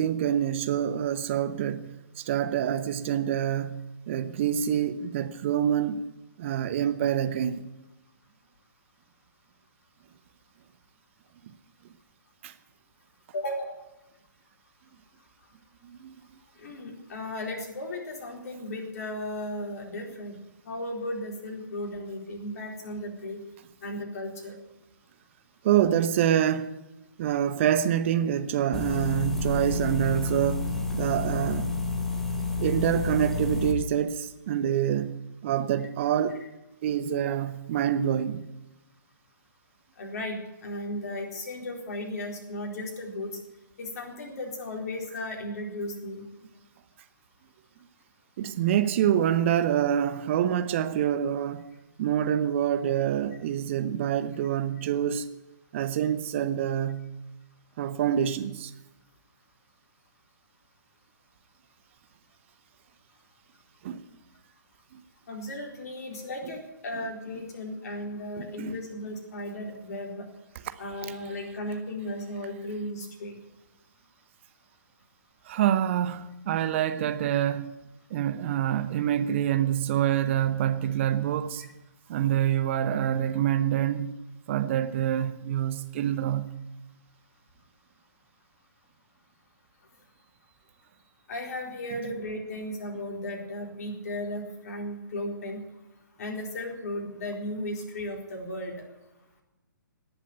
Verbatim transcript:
think and uh, show uh, shouted start uh, assistant uh, uh, greasy that Roman uh, Empire again. Uh, let's go with something bit uh, different. How about the Silk Road and its impacts on the trade and the culture? Oh, that's a, uh fascinating uh, cho- uh, choice, and also the uh, interconnectivity sets and uh, of that all is uh, mind blowing. Uh, right, and the exchange of ideas, not just a goods, is something that's always uh, introduced me. It makes you wonder uh, how much of your uh, modern world uh, is uh, built on choose essence and uh, uh, foundations. Absolutely, it's like a uh, kitchen and uh, invisible spider web, uh, like connecting us all through history. Ah, I like that uh, im- uh, imagery and so are the particular books and uh, you are uh, recommended for that uh, you skill route. I have heard great things about that uh, Peter Frankopan and the Silk Road, the new history of the world.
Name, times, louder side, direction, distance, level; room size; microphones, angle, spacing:
voice 1, 0.0-1.9 2.2-3.8 4.1-6.0 6.4-7.6 12.4-12.5 15.8-16.2 25.6-26.7 27.2-30.6 30.9-31.7 32.6-35.1 35.4-36.4 36.8-38.5 48.4-51.6 52.0-55.3 55.7-57.1 57.8-58.7 63.8-64.0 64.9-65.0 66.5-66.6 68.4-68.8 70.6-70.7 75.4-77.7 78.1-81.6 82.1-84.1 84.5-86.5, right 10 dB, 35° right, 1.0 m, -26 dB
voice 2, 13.3-13.8 16.6-20.4 20.7-23.4 23.8-24.5 40.0-43.4 43.8-46.2 65.3-70.3 70.8-73.3 91.3-95.6 96.2-98.8, left 1 dB, 50° left, 4.3 m, -35 dB
sound 1, 28.7-33.7, left 3 dB, ahead, 1.3 m, -30 dB
18.5 x 7.4 x 9.4 m
figure-of-eight pair, 125°, 11 cm